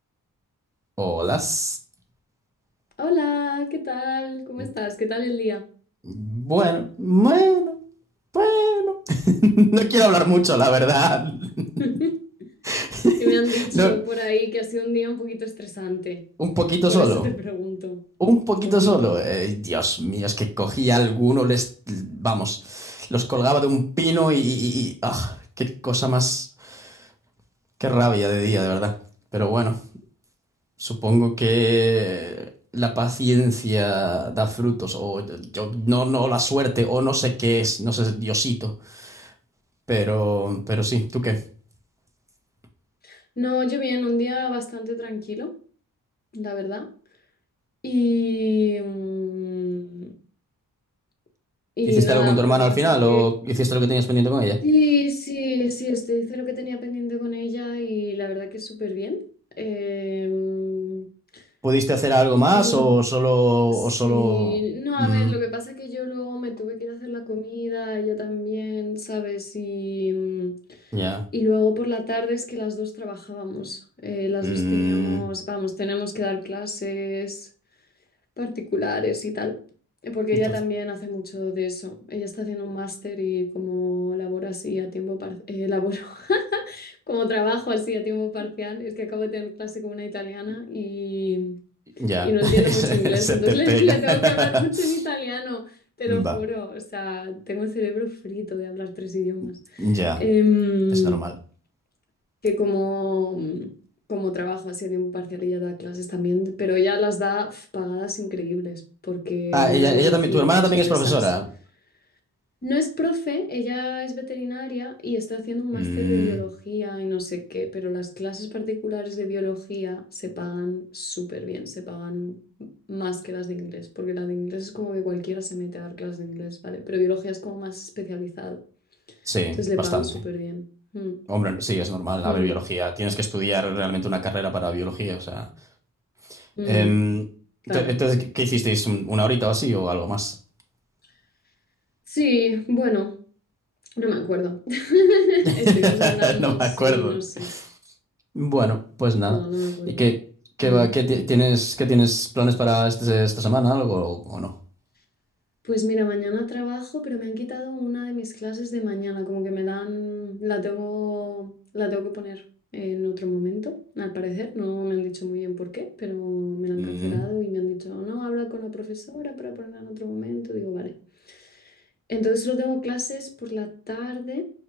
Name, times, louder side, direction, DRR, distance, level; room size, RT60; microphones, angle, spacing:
voice 1, 1.0-1.8 6.0-7.7 8.3-11.5 12.6-13.2 13.5-13.9 16.4-17.3 18.2-27.0 27.8-28.9 29.3-29.8 30.8-32.4 32.7-39.3 39.9-41.4 52.0-54.6 61.6-64.6 65.0-65.3 70.9-71.2 74.4-75.2 92.0-93.4 93.7-94.5 94.8-94.9 96.1-96.3 99.8-100.2 101.1-101.3 109.5-111.4 115.7-116.4 129.3-130.1 131.3-135.5 136.3-137.2 137.7-140.4 145.7-147.7 148.3-150.1 150.6-154.5 166.7-167.2, right 1 dB, 10° right, 5 dB, 0.8 m, -21 dB
voice 2, 3.0-5.7 11.8-12.2 13.2-16.2 16.9-18.0 18.6-19.1 43.0-45.5 46.3-46.9 47.8-50.1 51.8-53.3 54.6-59.2 59.6-61.1 61.3-61.4 62.5-62.9 64.0-70.9 71.3-77.5 78.4-79.5 80.0-91.6 92.0-95.6 96.0-99.9 100.2-101.2 102.4-103.7 104.1-111.3 112.6-128.6 129.6-130.6 130.9-131.2 132.2-132.6 136.6-137.0 137.7-137.9 142.1-143.1 144.0-147.5 149.2-150.0 150.6-150.9 155.6-162.4 162.7-170.9 171.3-171.7 172.1-174.4, left 3 dB, 25° left, 4 dB, 1.1 m, -26 dB
5.9 x 2.4 x 3.1 m, 0.42 s
cardioid pair, 80°, 37 cm